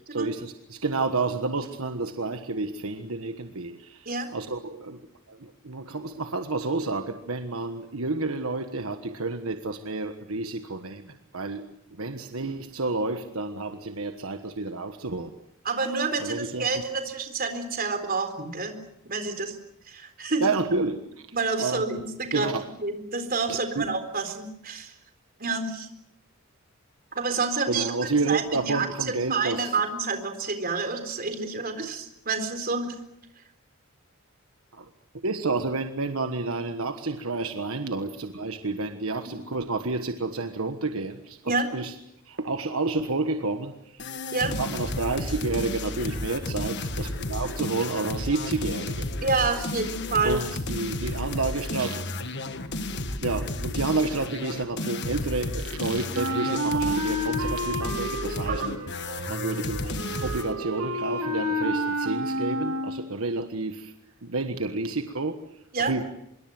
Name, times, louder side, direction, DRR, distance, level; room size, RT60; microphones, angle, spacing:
voice 1, 0.1-5.0 5.3-15.3 16.2-16.8 20.4-21.0 21.6-21.8 22.3-22.6 23.5-23.9 27.7-29.8 34.7-34.9 35.2-41.9 42.2-44.1 44.6-49.1 50.2-52.1 53.2-58.6 59.3-63.9 64.2-65.6 65.8-66.0, right 3 dB, 70° right, 7 dB, 1.4 m, -30 dB
voice 2, 15.6-18.8 19.0-19.6 19.9-20.5 21.3-22.5 22.8-24.9 25.4-25.9 27.1-27.9 28.3-33.0 39.2-39.3 41.5-41.7 44.3-44.6 49.2-50.4 58.5-58.7 65.7-65.9, right 4 dB, 40° right, 8 dB, 4.0 m, -28 dB
sound 1, 44.0-60.5, left 2 dB, 50° left, 1.6 m, -32 dB
Wind instrument woodwind instrument, 56.1-63.1, equal, 90° right, 3.8 m, -30 dB
25.5 x 23.0 x 7.8 m, 0.83 s
head